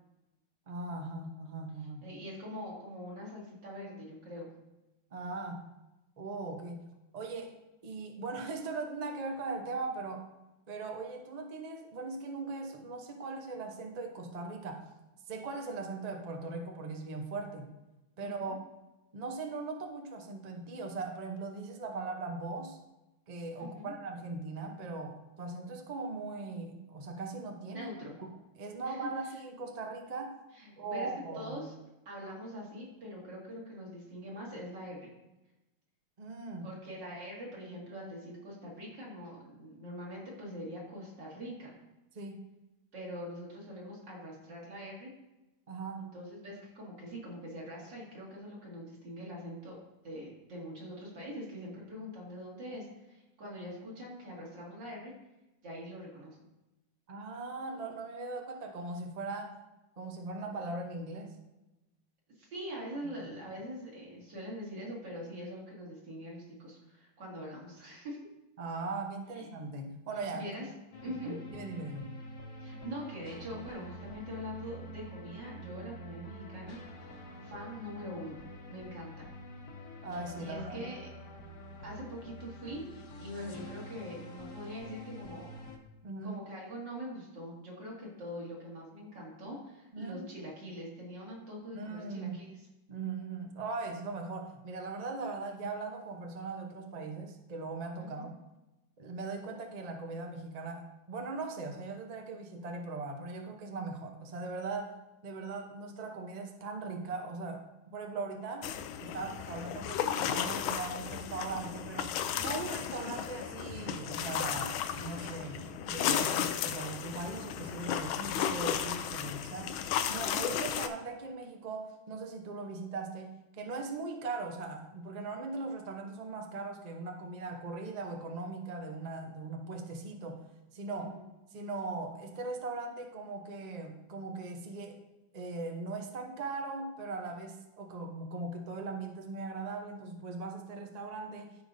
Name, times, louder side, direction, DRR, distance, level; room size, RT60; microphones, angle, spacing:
voice 1, 0.7-2.0 5.1-5.6 6.2-6.8 7.1-10.3 10.7-14.9 15.3-17.7 18.2-18.6 19.1-22.8 23.3-27.9 28.2-28.3 28.6-30.4 30.8-31.5 36.2-36.7 42.1-42.4 45.7-46.1 57.1-59.6 60.0-61.3 63.2-63.3 68.6-70.6 71.2-72.1 80.0-80.9 86.0-86.4 89.9-90.2 91.7-92.4 92.9-98.4 99.0-105.0 105.2-107.6 107.9-108.7 109.0-119.8 120.1-130.5 130.7-131.1 131.5-135.0 135.3-141.5, right 3 dB, 80° right, 3 dB, 0.3 m, -39 dB
voice 2, 2.0-4.5 18.2-18.6 23.6-23.9 27.7-28.2 28.8-29.4 30.5-31.7 32.1-35.1 36.6-41.7 42.9-45.1 46.0-49.8 50.0-55.1 55.6-56.4 62.4-68.2 69.3-69.5 70.2-70.7 71.0-71.4 72.6-77.2 77.4-78.4 78.7-79.3 80.4-81.0 81.8-85.6 86.2-92.5 98.0-98.3 120.3-120.6 131.0-131.2, equal, 60° right, -4 dB, 2.8 m, -43 dB
sound 1, 70.9-85.8, equal, 60° left, 1.5 m, -47 dB
seashore tunisia - stone strong, 108.6-120.9, left 9 dB, 90° left, 1.4 m, -34 dB
14.0 x 5.0 x 2.6 m, 1.0 s
omnidirectional pair, 2.2 m